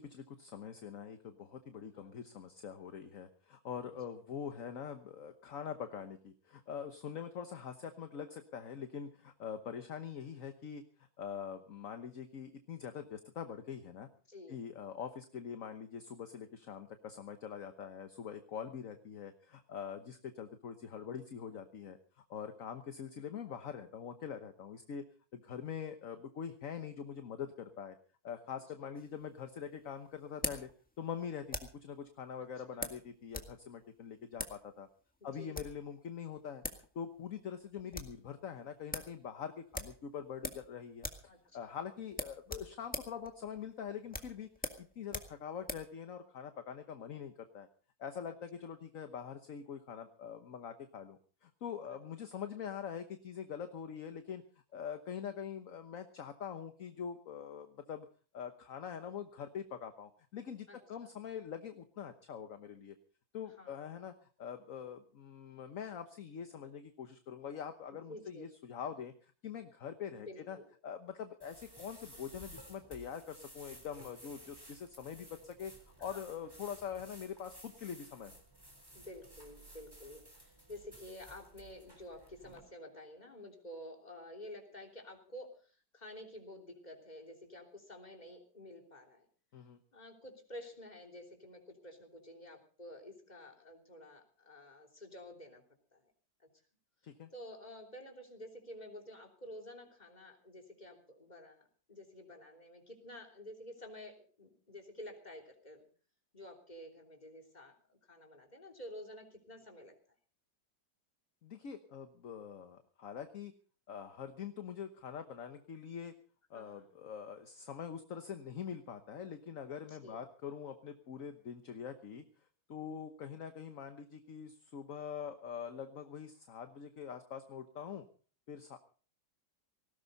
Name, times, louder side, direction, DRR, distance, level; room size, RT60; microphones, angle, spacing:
voice 1, 0.0-10.8 11.2-14.1 14.5-22.0 22.3-25.1 25.3-28.0 28.2-30.7 31.0-34.9 35.2-36.6 36.9-41.1 41.5-47.7 48.0-54.4 54.7-58.1 58.3-63.0 63.3-69.1 69.4-70.6 70.8-75.7 76.0-78.4 89.5-89.8 97.0-97.3 111.4-113.5 113.9-116.1 116.5-122.2 122.7-128.0 128.5-128.8, left 7 dB, 50° left, 8 dB, 1.3 m, -44 dB
sound 1, 28.9-31.9 32.8-33.5 33.8-33.9 34.3-34.6 35.3-35.8 36.4-36.5 36.6-36.9 37.2-37.3 37.6-38.2 38.5-38.6 38.9-39.1 39.7-40.7 41.0-41.3 41.6-41.7 42.1-45.9, left 1 dB, 5° left, 1.6 m, -42 dB
voice 2, 35.4-35.7 41.3-41.7 48.3-48.4 60.7-61.1 63.6-64.1 68.1-68.5 70.3-70.7 76.1-76.3 78.9-85.5 85.9-89.3 89.9-95.6 95.9-96.0 97.3-105.8 106.3-109.9 116.5-116.9 119.9-120.2, left 1 dB, 20° left, 2 dB, 3.3 m, -51 dB
sound 2, 71.4-82.6, right 1 dB, 10° right, 3.8 m, -56 dB
19.0 x 16.5 x 4.0 m, 0.40 s
omnidirectional pair, 2.0 m